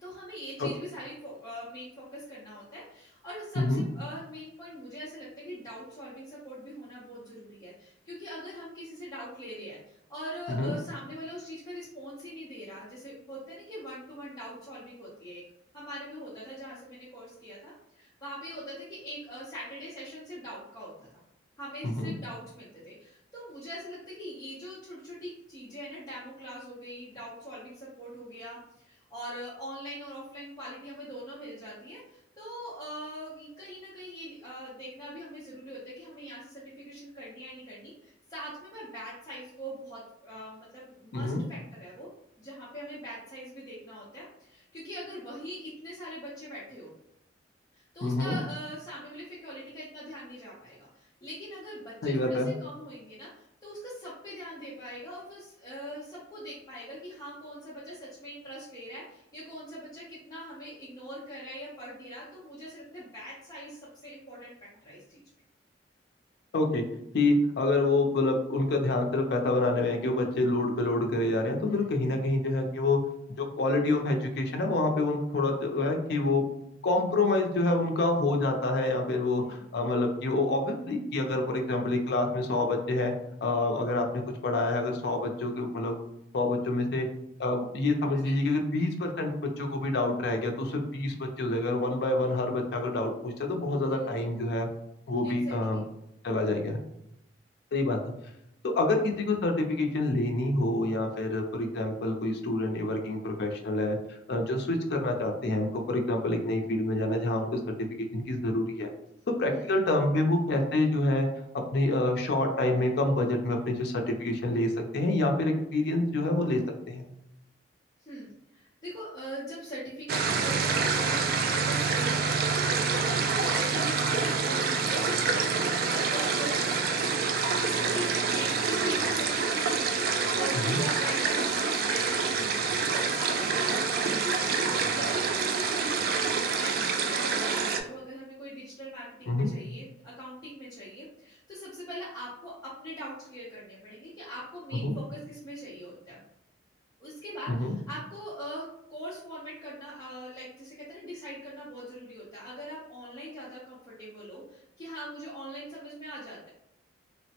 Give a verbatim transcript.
तो हमें ये चीज़ भी सारी फ़ो अ, मेन फ़ोकस करना होता है। और हुँ, सबसे हुँ। अ, मेन पॉइंट मुझे ऐसा लगता है कि डाउट सॉल्विंग सपोर्ट भी होना बहुत ज़रूरी है। क्योंकि अगर हम किसी से डाउट ले रहे हैं और हुँ, अ, हुँ। सामने वाला उस चीज़ का रिस्पॉन्स ही नहीं दे रहा, जैसे होता है ना कि one two one doubt solving होती है एक, हमारे में होता था जहाँ से मैंने कोर्स किया था, वहाँ पे होता था कि एक अ, सैटरडे सेशन सिर्फ़ डाउट का होता था। हमें हुँ, सिर्फ़ हुँ। डाउट्स मिलते थे। तो मुझे ऐसा लगता है कि ये जो छोटी-छोटी चीज़ें हैं ना, डेमो क्लास हो गई, डाउट सॉल्विंग सपोर्ट हो गया और ऑनलाइन और ऑफलाइन क्वालिटी हमें दोनों मिल जाती है। तो अ, ये कहीं न कहीं ये अ, देखना भी हमें ज़रूरी होता है कि हमें यहाँ से सर्टिफ़िकेशन करनी है या नहीं करनी। साथ में मैं बैच साइज़ को बहुत अ, मतलब हुँ, मस्ट हुँ। फैक्टर है वो, जहाँ पे हमें बैच साइज़ भी देखना होता है। क्योंकि अगर वही इतने सारे बच्चे बैठे हो तो हुँ, उसका हुँ। अ, सामने वाले पे क्वालिटी का इतना ध्यान नहीं जा पाएगा। लेकिन अगर बच्चे सही बात है। थोड़े-से कम होएँगे ना, तो उसका सब पे ध्यान दे पाएगा और वो स अ, सबको देख पाएगा कि हाँ, कौन-सा बच्चा सच में इंटरेस्ट ले रहा है या कौन-सा बच्चा कितना हमें इग्नोर कर रहा है या पढ़ नहीं रहा। तो मुझे ऐसा लगता है बैच साइज़ सबसे इम्पोर्टेंट फैक्टर है इस चीज़ में। ओके, कि अगर वो मतलब उनका ध्यान सिर्फ़ पैसा बनाने में है कि वो बच्चे लोड पे लोड करे जा रहे हैं, तो फिर हुँ, कहीं न कहीं जो है कि वो जो क्वालिटी ऑफ एजुकेशन है, वहाँ पे उनको थोड़ा जो है कि वो कॉम्प्रोमाइज़ जो है उनका हो जाता है या फिर वो हुँ, अ, मतलब कि वो ऑब्वियसली कि अगर फॉर एग्ज़ाम्पल एक क्लास में सौ बच्चे हैं अ, अगर आपने कुछ पढ़ाया है, अगर सौ बच्चों के मतलब सौ बच्चों में से अ, ये समझ लीजिए कि अगर बीस परसेंट बच्चों को भी डाउट रह गया, तो उससे बीस बच्चे हो जाएगा। अगर वन बाय वन हर बच्चा अगर डाउट पूछता है, तो बहुत ज़्यादा हुँ, टाइम जो है वो भी अ, एग्ज़ैक्टली। चला जाएगा। सही बात है। तो अगर किसी को सर्टिफ़िकेशन लेनी हो या फिर फॉर एग्ज़ाम्पल कोई स्टूडेंट या वर्किंग प्रोफ़ेशनल है अ, जो स्विच करना चाहते हैं, उनको फॉर एग्ज़ाम्पल एक नई फ़ील्ड में जाना है जहाँ उनको सर्टिफ़िकेशन की ज़रूरी है। तो हुँ। प्रैक्टिकल टर्म पे वो कैसे जो है अपनी अ, शॉर्ट टाइम में कम बजट में अपनी जो सर्टिफ़िकेशन ले सकते हैं या फिर एक्सपीरियंस जो है वो ले सकते हैं? हुँ। देखो अ, जब सर्टिफ़िकेशन कोर्स करते हैं ना, तो सबसे पहले तो अ, जब हमें अ, बेसिक सर्टिफ़िकेशन का कोर्स करना है, तो हमें सबसे मेन तो सीखना चाहिए कि अ, हुँ, हुँ। क्या है उस चीज़ में सर्टिफ़िकेशन। उसके बाद हमें अ, जैसे हमें किसी फील्ड में जाना है, फॉर एग्ज़ाम्पल अगर हमें कोई डिजिटल मार्केटिंग हुँ, में हुँ। चाहिए, अकाउंटिंग में चाहिए, तो सबसे पहले आपको अपने डाउट्स क्लियर करने पड़ेंगे कि आपको हुँ, मेन हुँ। फ़ोकस किसमें चाहिए होता है। उसके बाद हुँ, हुँ। आपको अ, कोर्स फॉर्मेट करना अ, लाइक जिसे कहते हैं ना डिसाइड करना बहुत ज़रूरी होता है। अगर आप ऑनलाइन ज़्यादा कंफर्टेबल हो कि हाँ, मुझे ऑनलाइन समझ में आ जाता है।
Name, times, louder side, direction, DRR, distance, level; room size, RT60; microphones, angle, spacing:
voice 1, 0.0-15.4 15.7-21.1 21.6-42.1 42.4-46.9 47.7-64.5 64.8-65.2 71.6-71.9 79.4-79.8 88.2-88.4 93.9-94.3 95.2-95.8 96.3-96.6 109.5-109.8 118.0-130.1 130.3-146.2 147.0-156.5, equal, 20° left, -9 dB, 0.7 m, -42 dB
voice 2, 41.1-41.4 48.0-48.4 52.0-52.5 66.5-66.8 67.1-73.0 73.4-76.4 76.8-83.1 83.4-86.0 86.3-87.1 87.4-94.7 95.1-95.8 96.2-96.8 97.7-98.0 98.6-104.0 104.3-107.6 108.0-108.9 109.4-111.3 111.7-116.6 116.9-117.1 130.7-130.8 139.3-139.5 144.8-144.9 147.5-147.8, left 2 dB, 65° left, 3 dB, 0.5 m, -27 dB
sound 1, 120.1-137.8, right 5 dB, 55° right, 0.3 m, -27 dB
3.1 x 2.0 x 2.8 m, 0.80 s
head